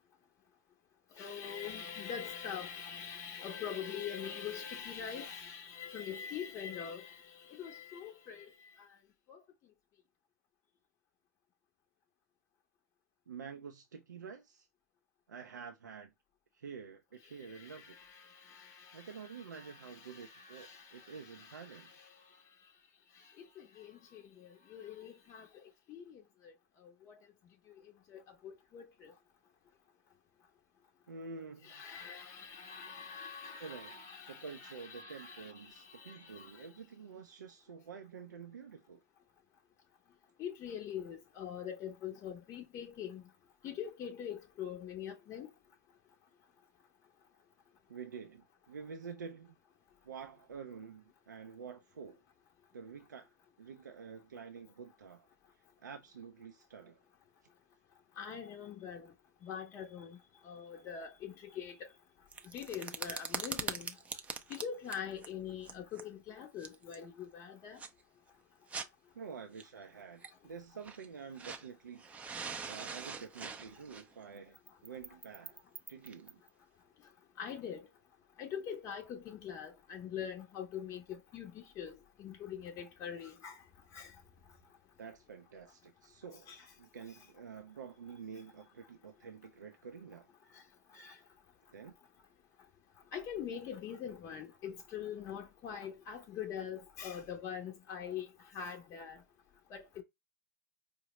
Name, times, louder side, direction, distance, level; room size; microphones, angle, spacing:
voice 1, 1.2-8.5 8.8-8.9 9.3-9.4 17.5-22.1 23.2-25.5 25.9-26.5 27.1-27.2 28.1-29.1 31.6-36.7 40.4-43.2 43.6-45.5 58.2-59.1 59.4-60.2 60.4-61.8 62.5-63.9 64.5-67.8 77.4-77.8 78.4-83.6 83.9-84.1 86.5-86.7 90.5-90.6 90.9-91.2 93.1-99.2 99.7-100.0, left 8 dB, 30° left, 0.6 m, -44 dB
voice 2, 13.3-14.7 15.3-16.1 16.5-18.0 18.9-21.9 31.1-31.8 33.6-34.0 34.3-39.0 47.9-49.6 50.0-52.2 52.7-53.3 53.6-55.3 55.8-57.0 69.1-72.0 72.7-75.6 75.9-76.4 85.0-86.5 86.8-90.3 91.7-92.0, right 6 dB, 90° right, 0.4 m, -48 dB
sound 1, 62.3-65.3 65.7-66.0 66.6-67.0 67.8-67.9 68.7-68.9 69.6-69.7 70.2-70.3 70.8-71.7 72.0-76.5, right 5 dB, 15° right, 0.4 m, -42 dB
5.0 x 2.0 x 2.9 m
hypercardioid pair, 110°, 10 cm